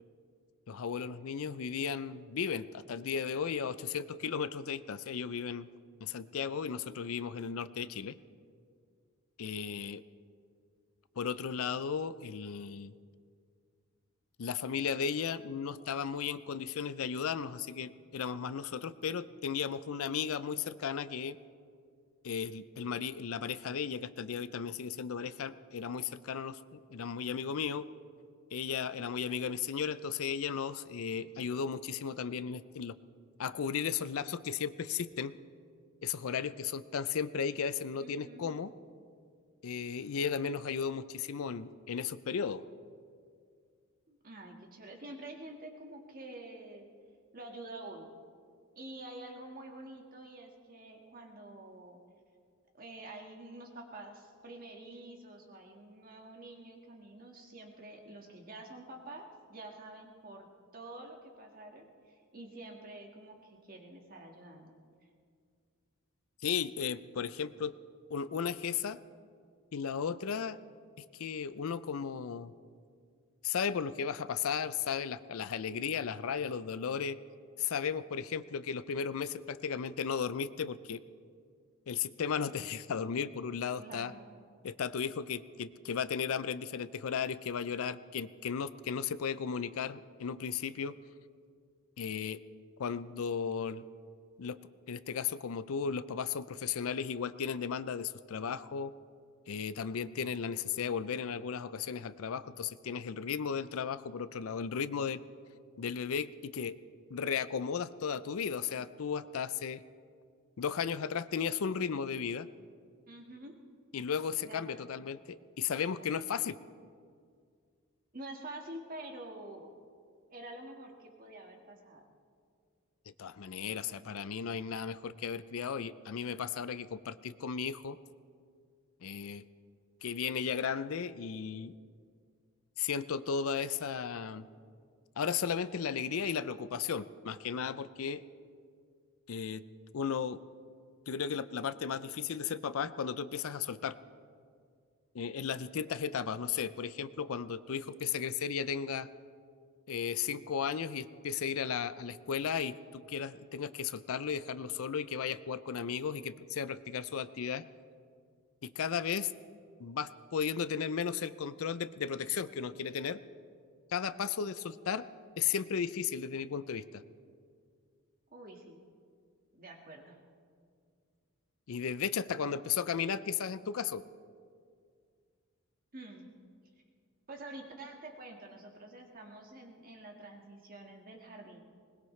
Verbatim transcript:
Los abuelos de los niños vivían, viven hasta el día de hoy a ochocientos kilómetros de distancia. Ellos viven en Santiago y nosotros vivimos en el norte de Chile. Eh, por otro lado, el, la familia de ella no estaba muy en condiciones de ayudarnos, así que éramos más nosotros, pero teníamos una amiga muy cercana que el, el mari, la pareja de ella, que hasta el día de hoy también sigue siendo pareja, era muy cercana, era muy amigo mío. Ella era muy amiga de mi señora, entonces ella nos eh, ayudó muchísimo también en este, en lo, a cubrir esos lapsos que siempre existen, esos horarios que son tan siempre ahí que a veces no tienes cómo, eh, y ella también nos ayudó muchísimo en, en esos periodos. Ay, qué chévere. Siempre hay gente como que lo ayuda a uno. Y hay algo muy bonito y es que cuando eh, hay unos papás primerizos o hay un nuevo niño en camino, siempre los que ya son papás ya saben por todo lo que pasaron y siempre como que quieren estar ayudando. Sí, eh, por ejemplo, un- una es esa, y la otra es que uno como sabe por lo que vas a pasar, sabe las, las alegrías, las rabias, los dolores. Sabemos, por ejemplo, que los primeros meses prácticamente no dormiste porque el sistema no te deja dormir. Por un lado Claro. está, está tu hijo que, que- que va a tener hambre en diferentes horarios, que va a llorar, que, que no, que no se puede comunicar en un principio. Eh, cuando, los- en este caso como tú, los papás son profesionales, igual tienen demanda de sus trabajos, eh, también tienen la necesidad de volver en algunas ocasiones al trabajo, entonces tienes el ritmo del trabajo, por otro lado el ritmo de- del bebé y que reacomodas toda tu vida. O sea, tú hasta hace dos años atrás tenías un ritmo de vida Ujú. y luego se cambia Claro. totalmente y sabemos que no es fácil. No es fácil, pero era lo mejor que podía haber pasado. De todas maneras, o sea, para mí no hay nada mejor que haber criado y a mí me pasa ahora que compartir con mi hijo, eh, que viene ya grande y siento toda esa... Ahora solamente es la alegría y la preocupación, más que nada porque eh, uno, yo creo que la, la parte más difícil de ser papá es cuando tú empiezas a soltar eh, en las distintas etapas. No sé, por ejemplo, cuando tu hijo empieza a crecer y ya tenga eh, cinco años y empiece a ir a la, a la escuela y tú quieras, tengas que soltarlo y dejarlo solo y que vaya a jugar con amigos y que empiece a practicar sus actividades. Y cada vez vas pudiendo tener menos el control de, de protección que uno quiere tener. Cada paso de soltar es siempre difícil desde mi punto de vista. Uy, sí, de acuerdo. Y desde hecho hasta cuando empezó a caminar, quizás en tu caso. Hmm. Pues ahorita te cuento, nosotros estamos en, en las transiciones del jardín.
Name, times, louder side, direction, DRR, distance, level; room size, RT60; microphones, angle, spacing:
voice 1, 0.7-5.7 6.0-8.2 9.4-10.0 11.2-12.9 14.4-21.4 22.2-27.9 28.5-33.0 33.4-35.3 36.0-38.7 39.6-42.6 66.4-67.7 68.1-69.0 69.7-70.6 71.0-72.5 73.4-77.2 77.6-81.0 81.9-84.1 84.6-91.0 92.0-92.4 92.8-93.8 94.4-94.6 94.9-98.9 99.5-105.2 105.8-106.8 107.1-109.8 110.6-112.5 113.9-116.6 123.2-128.0 129.0-129.4 130.0-131.7 132.8-134.5 135.2-138.2 139.3-139.6 139.9-140.4 141.1-144.0 145.1-149.1 149.9-157.7 158.6-159.3 159.8-163.2 163.9-165.1 165.4-167.0 171.7-174.0, left 7 dB, 75° left, 15 dB, 0.5 m, -35 dB
voice 2, 38.0-38.5 44.1-46.9 47.3-48.1 48.7-52.0 52.7-60.5 60.7-64.7 83.8-84.4 113.1-113.5 114.4-114.9 118.1-119.7 120.3-122.1 168.3-168.8 169.5-170.2 175.9-176.3 177.3-181.6, right 2 dB, 40° right, 2 dB, 1.7 m, -48 dB
21.0 x 20.0 x 3.2 m, 2.1 s
head